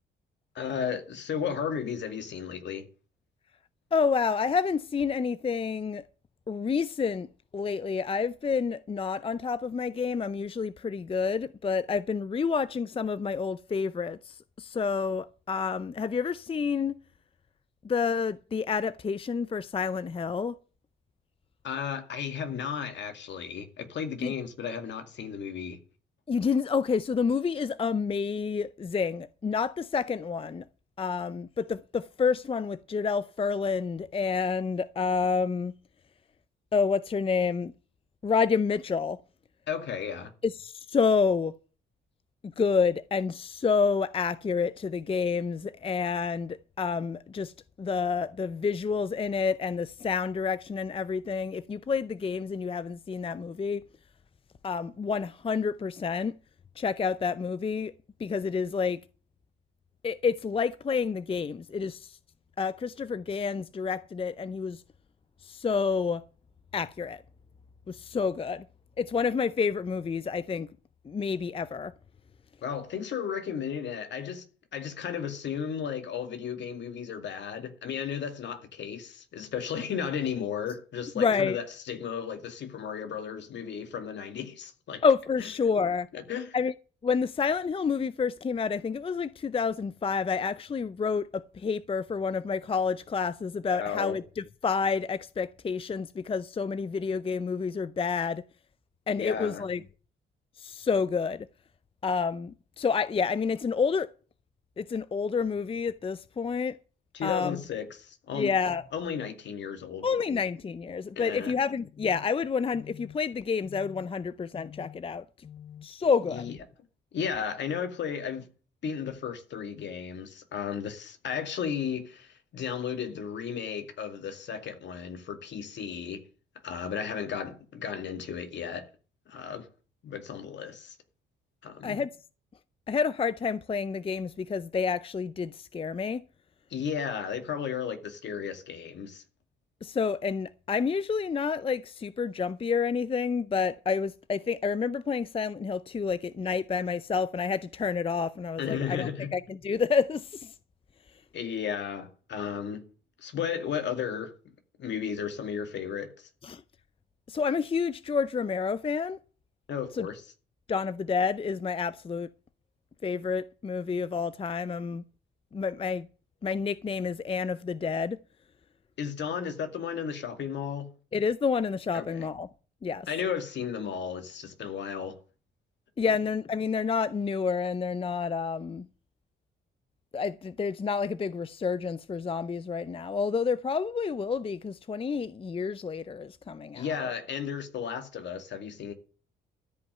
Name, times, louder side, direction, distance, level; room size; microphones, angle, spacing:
voice 1, 0.5-2.8 21.6-25.8 39.7-40.3 72.6-74.4 74.7-85.0 85.4-85.5 86.1-86.6 93.7-94.2 99.2-99.6 107.1-108.6 108.9-110.1 111.2-111.5 116.3-116.6 117.1-118.5 118.8-126.2 126.6-128.9 129.3-129.7 130.0-131.0 131.6-132.0 136.7-139.2 148.6-149.3 151.3-152.8 153.2-154.3 154.8-156.3 159.7-160.2 169.0-170.9 171.9-172.3 173.1-175.2 186.7-188.9, left 7 dB, 65° left, 2.3 m, -34 dB
voice 2, 3.9-6.0 6.5-7.3 7.5-16.9 17.8-20.6 24.2-24.3 26.3-30.6 31.0-35.7 36.7-37.7 38.2-39.2 40.4-41.5 42.4-47.5 47.8-53.8 54.6-56.4 56.8-57.9 58.2-59.0 60.0-62.2 62.6-64.8 65.4-66.2 66.7-67.2 67.9-68.6 69.0-70.7 71.0-71.9 81.2-81.6 85.0-86.1 86.5-86.7 87.0-98.4 99.1-99.8 100.6-101.5 102.0-104.1 104.8-106.8 107.2-107.6 108.3-108.8 110.0-116.6 131.8-132.1 132.9-136.3 139.8-150.5 156.4-156.6 157.3-159.2 159.9-160.1 160.7-162.3 163.0-165.0 165.5-166.1 166.4-168.2 171.1-172.5 172.8-173.1 176.0-178.9 180.1-186.9, left 5 dB, 30° left, 0.5 m, -29 dB
13.5 x 5.4 x 9.0 m
cardioid pair, 90°, 20 cm